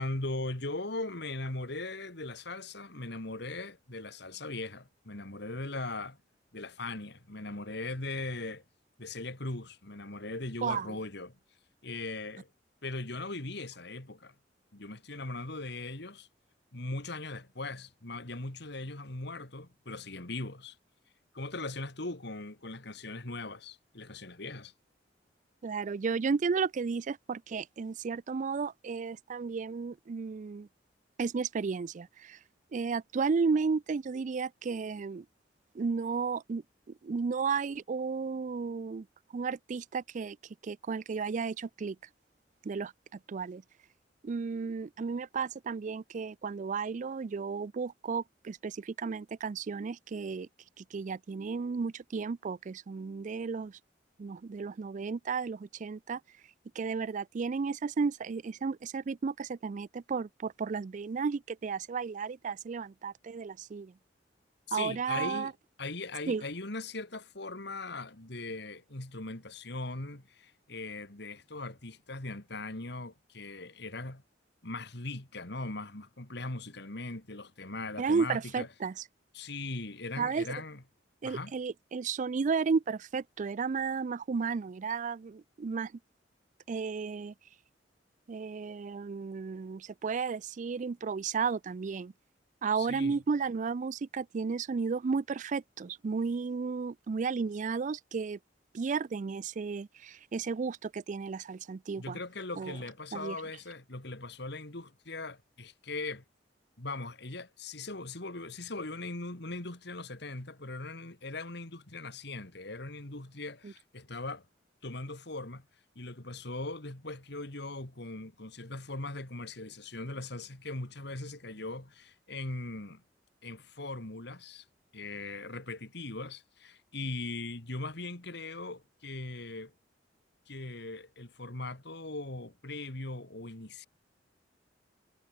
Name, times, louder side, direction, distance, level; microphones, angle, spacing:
voice 1, 0.0-6.2 6.5-8.6 9.0-11.4 11.8-12.5 12.8-14.3 14.7-16.3 16.7-20.8 21.3-24.7 64.7-65.5 65.8-74.2 74.6-78.7 79.3-80.8 81.2-81.5 92.7-93.2 102.0-106.2 106.8-114.5 114.8-115.6 115.9-123.0 123.4-124.6 124.9-129.7 130.5-133.9, left 2 dB, 65° left, 2.8 m, -39 dB
voice 2, 10.6-11.0 25.6-30.7 31.2-32.4 32.7-35.3 35.7-39.1 39.3-40.4 40.6-42.0 42.6-43.6 44.2-50.5 50.8-53.8 54.2-56.2 56.7-63.9 64.7-65.5 66.3-66.4 78.0-79.0 80.2-80.5 81.2-85.9 86.7-87.3 88.3-92.1 92.6-98.4 98.7-102.2 102.6-102.8 103.1-103.4 113.6-113.7, right 5 dB, 45° right, 0.4 m, -33 dB
head